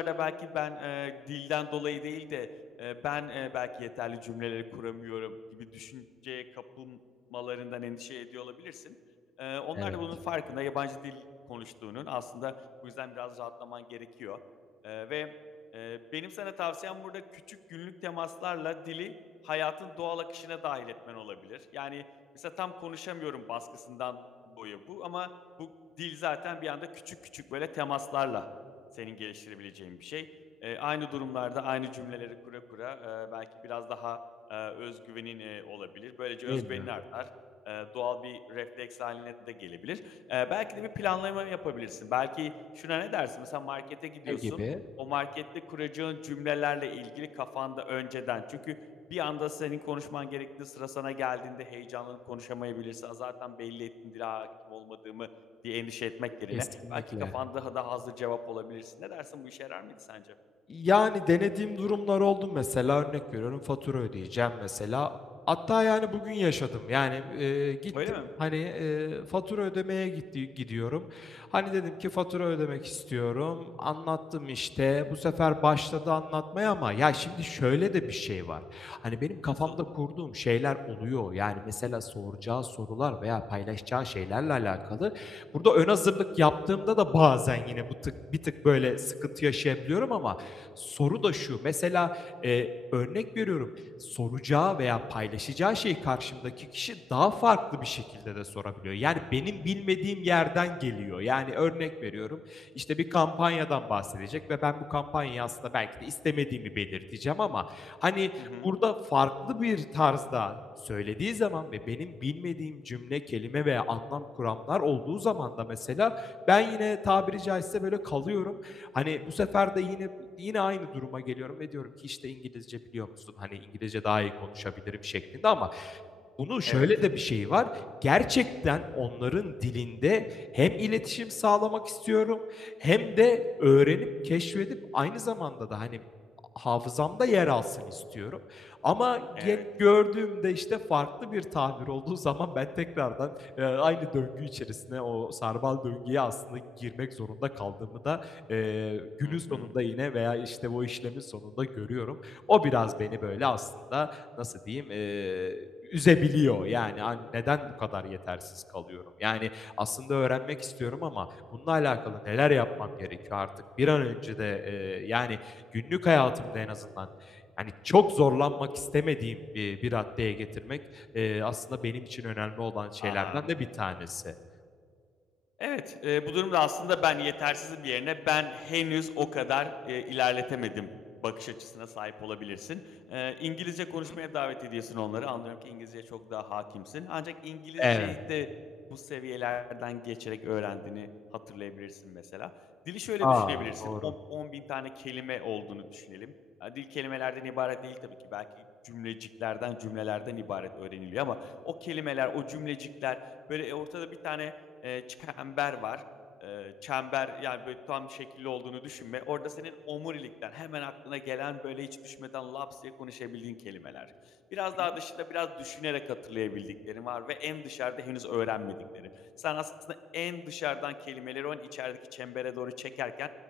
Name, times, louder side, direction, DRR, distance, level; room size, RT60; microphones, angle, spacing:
voice 1, 0.0-2.5 2.8-6.4 6.8-7.0 7.3-9.0 9.4-12.5 12.8-14.4 14.8-15.3 15.7-19.1 19.4-22.0 22.3-25.3 25.6-25.7 26.0-28.5 29.0-30.3 30.6-34.2 34.5-37.3 37.7-44.6 45.0-48.8 49.1-55.3 55.6-57.0 57.3-60.2 67.9-68.3 79.5-79.8 108.4-108.7 126.6-126.9 139.4-139.6 149.2-149.7 173.0-173.5 175.6-180.9 181.2-188.5 188.9-191.1 191.5-192.5 192.9-193.7 194.0-196.3 196.6-198.5 198.8-203.2 203.5-204.5 204.8-206.0 206.4-214.1 214.5-219.1 219.4-223.3, left 10 dB, 80° left, 14 dB, 0.7 m, -36 dB
voice 2, 36.5-36.9 44.3-44.8 56.5-56.6 56.9-57.3 60.7-65.1 65.5-93.7 94.0-110.6 110.8-120.1 120.4-123.1 123.4-126.0 126.4-136.0 136.6-153.6 153.9-161.3 161.5-163.5 163.8-167.1 167.6-174.3 187.8-188.1 193.2-194.1, left 5 dB, 35° left, 13 dB, 0.5 m, -29 dB
20.5 x 13.0 x 4.8 m, 2.2 s
cardioid pair, 115°, 0 cm